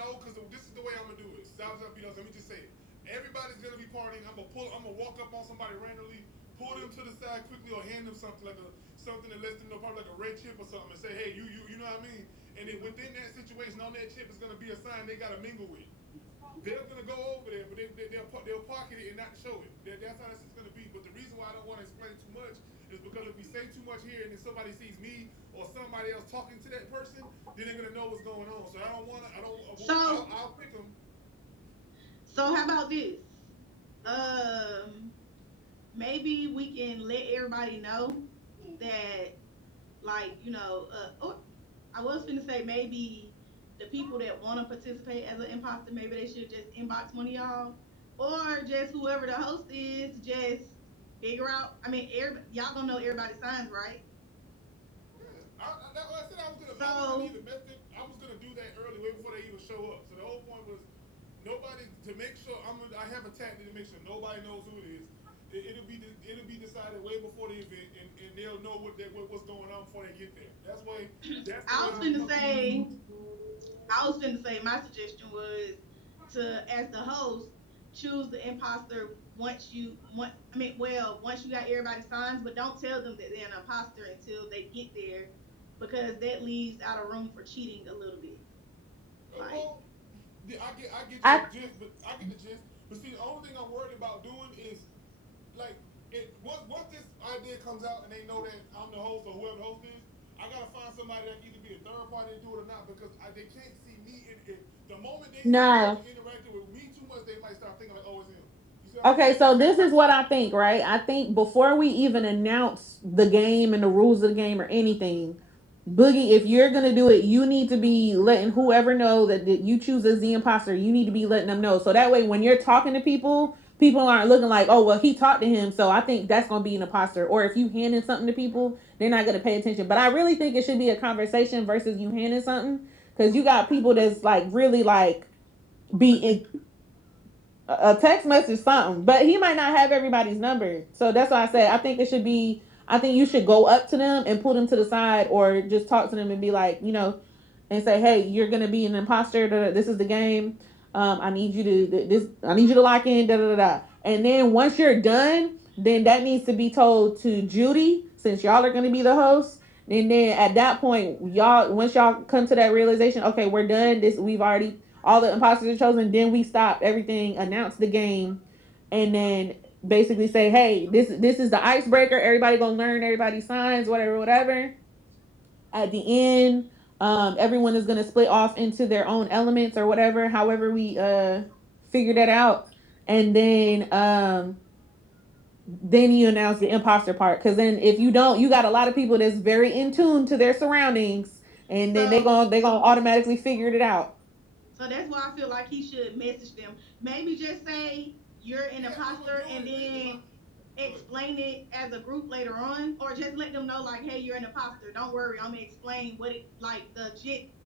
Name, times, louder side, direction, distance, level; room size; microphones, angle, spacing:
voice 1, 0.0-2.7 3.0-6.2 6.6-15.9 16.6-25.3 25.5-27.3 27.6-30.9 32.3-32.6 55.2-60.8 61.4-65.1 65.5-71.1 71.5-72.4 89.3-89.8 90.1-92.6 92.9-94.8 95.5-95.8 96.1-100.0 100.4-104.6 104.9-108.5 108.8-109.8 198.8-200.2 200.8-201.1, right 1 dB, 40° right, 2.6 m, -43 dB
voice 2, 29.8-30.2 32.0-33.2 33.5-33.6 34.0-35.1 35.9-38.2 38.8-39.3 40.0-41.3 41.9-43.3 43.9-47.7 48.2-50.6 51.2-54.0 56.8-57.3 71.2-71.4 71.7-75.7 76.3-77.4 77.9-85.3 85.8-88.1 89.4-89.6 191.9-192.3 194.8-198.1 198.4-200.2 200.8-207.4, right 3 dB, 55° right, 1.6 m, -33 dB
voice 3, 105.4-105.9 109.0-115.4 115.9-123.5 123.8-128.7 129.0-132.8 133.2-135.1 135.9-136.4 137.7-142.6 142.9-147.1 147.7-150.5 150.9-159.6 159.9-164.7 165.0-168.4 168.9-169.5 169.8-174.7 175.7-176.6 177.0-181.4 181.9-182.6 183.1-184.5 185.7-191.3 191.7-194.1, right 1 dB, 10° right, 0.5 m, -21 dB
8.0 x 6.6 x 5.5 m
head